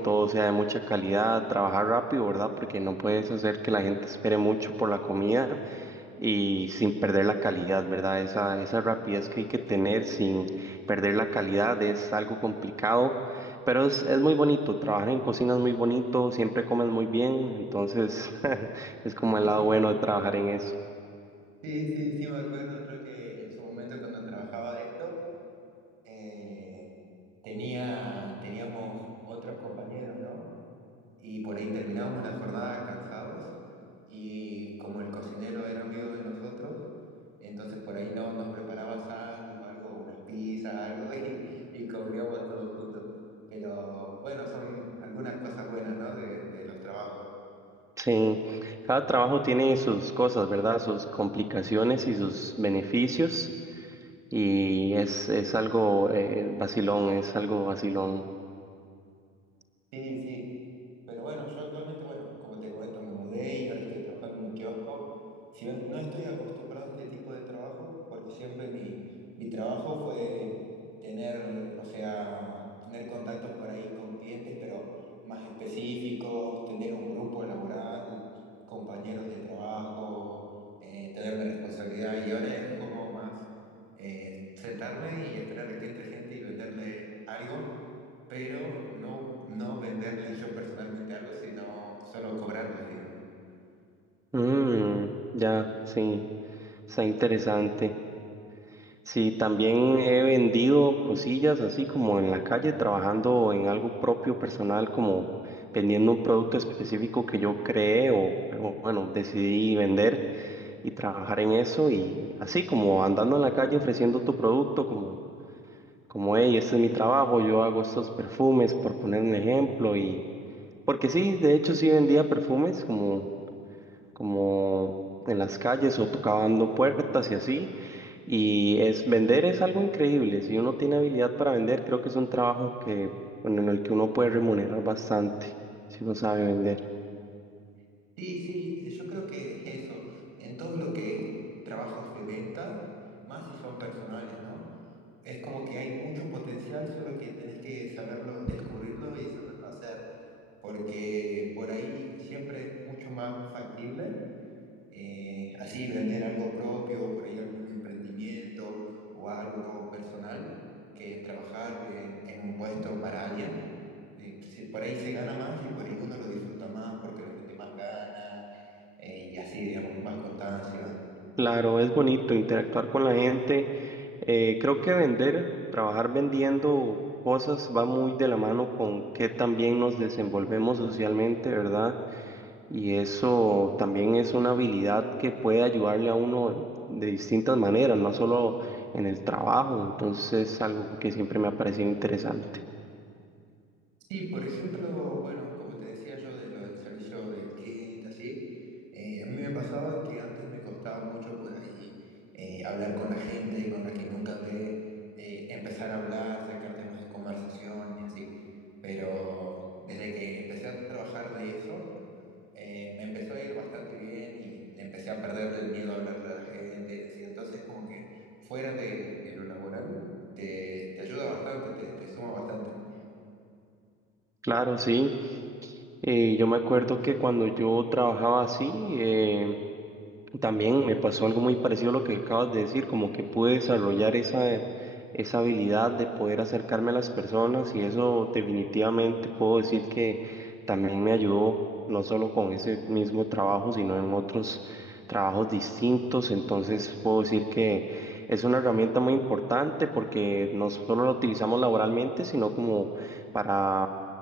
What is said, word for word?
todo sea de mucha calidad, trabajar rápido, ¿verdad? Porque no puedes hacer que la gente espere mucho por la comida y sin perder la calidad, ¿verdad? Esa, esa rapidez que hay que tener sin perder la calidad es algo complicado, pero es, es muy bonito, trabajar en cocina es muy bonito, siempre comes muy bien, entonces es como el lado bueno de trabajar en eso. Sí, sí, sí, me acuerdo, creo que en su momento cuando trabajaba de esto, eh, tenía, teníamos otros compañeros, ¿no? Y por ahí terminábamos la jornada cansados y como el cocinero era amigo de nosotros, entonces por ahí no nos preparaba sándwich o algo, unas pizzas, algo y, y comíamos todos juntos. Pero bueno, son algunas cosas buenas, ¿no? De, de los trabajos. Sí, cada trabajo tiene sus cosas, ¿verdad? Sus complicaciones y sus beneficios y es, es algo eh, vacilón, es algo vacilón. Sí, sí. Pero bueno, yo actualmente, bueno, como te comento, me mudé y ahora estoy trabajando en un kiosco. Si bien no estoy acostumbrado a este tipo de trabajo, porque siempre mi, mi trabajo fue tener, o sea, tener contactos por ahí con clientes, pero más específicos, tener un grupo laboral, compañeros de trabajo, eh, tener una responsabilidad. Y ahora es como más eh, sentarme y esperar a que entre gente y venderle algo, pero no, no venderles yo personalmente algo, sino solo cobrarles, digamos. Mm, ya, sí, está interesante. Sí, también he vendido cosillas así como en la calle, trabajando en algo propio personal, como vendiendo un producto específico que yo creé o, o, bueno, decidí vender y trabajar en eso y así como andando en la calle ofreciendo tu producto como, como, hey, este es mi trabajo, yo hago estos perfumes por poner un ejemplo y porque sí, de hecho sí vendía perfumes como como en las calles o tocando puertas y así. Y es vender es algo increíble. Si uno tiene habilidad para vender, creo que es un trabajo que, bueno, en el que uno puede remunerar bastante, si uno sabe vender. Sí, sí, yo creo que es eso, en todo lo que es trabajos de venta, más si son personales, ¿no? Es como que hay mucho potencial, solo que tenés que saberlo, descubrirlo y saberlo hacer, porque por ahí siempre es mucho más factible eh, así vender algo propio, por ahí algún emprendimiento o algo personal, que trabajar en, en un puesto para alguien. Eh, si por ahí se gana más y por ahí uno lo disfruta más porque le mete más ganas eh, y así, digamos, más constancia. Claro, es bonito interactuar con la gente. Eh, creo que vender, trabajar vendiendo cosas va muy de la mano con que también nos desenvolvemos socialmente, ¿verdad? Y eso también es una habilidad que puede ayudarle a uno de distintas maneras, no solo en el trabajo. Entonces es algo que siempre me ha parecido interesante. Sí, por ejemplo, bueno, como te decía yo de lo del servicio del cliente, así, eh, a mí me pasaba que antes me costaba mucho por ahí eh, hablar con la gente con la que nunca hablé, eh, empezar a hablar, sacar temas de conversación y así. Pero desde que empecé a trabajar de eso, eh, me empezó a ir bastante bien y empecé a perderle el miedo a hablarle a la gente y así. Entonces, como que fuera de, de lo laboral, te, te ayuda bastante, te, te suma bastante. Claro, sí. Eh, yo me acuerdo que cuando yo trabajaba así, eh, también me pasó algo muy parecido a lo que acabas de decir, como que pude desarrollar esa, esa habilidad de poder acercarme a las personas y eso definitivamente puedo decir que también me ayudó, no solo con ese mismo trabajo, sino en otros trabajos distintos. Entonces puedo decir que es una herramienta muy importante porque no solo la utilizamos laboralmente, sino como para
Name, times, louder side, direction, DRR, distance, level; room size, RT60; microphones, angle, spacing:
voice 1, 0.0-20.7 48.0-53.5 54.3-58.2 94.3-96.2 96.9-97.9 99.1-110.7 111.0-115.2 116.1-120.2 120.9-123.3 124.2-124.9 125.3-133.1 133.4-135.5 135.9-136.8 171.4-175.5 175.7-177.0 177.3-182.4 182.7-186.6 186.9-192.4 224.4-225.7 226.0-229.6 230.4-241.6 241.9-253.9, right 2 dB, 10° right, 6 dB, 1.7 m, -26 dB
voice 2, 19.4-19.8 21.6-25.1 26.0-26.8 27.4-30.4 31.2-33.5 34.1-36.8 37.4-43.0 43.5-47.2 59.9-60.4 61.1-65.0 65.5-68.9 69.4-70.5 71.0-74.8 75.2-78.2 78.7-80.4 80.8-83.4 84.0-87.6 88.3-93.1 138.2-141.2 141.7-142.8 143.3-144.6 145.2-150.0 150.6-154.1 154.9-160.5 161.0-163.5 164.2-168.7 169.0-170.9 194.1-198.4 198.9-201.9 202.3-204.7 205.1-208.3 208.8-209.6 209.8-211.8 212.5-218.0 218.4-220.0 220.4-222.7, right 1 dB, 80° right, 2 dB, 7.3 m, -37 dB
30.0 x 19.5 x 8.5 m, 2.4 s
supercardioid pair, 85°, 34 cm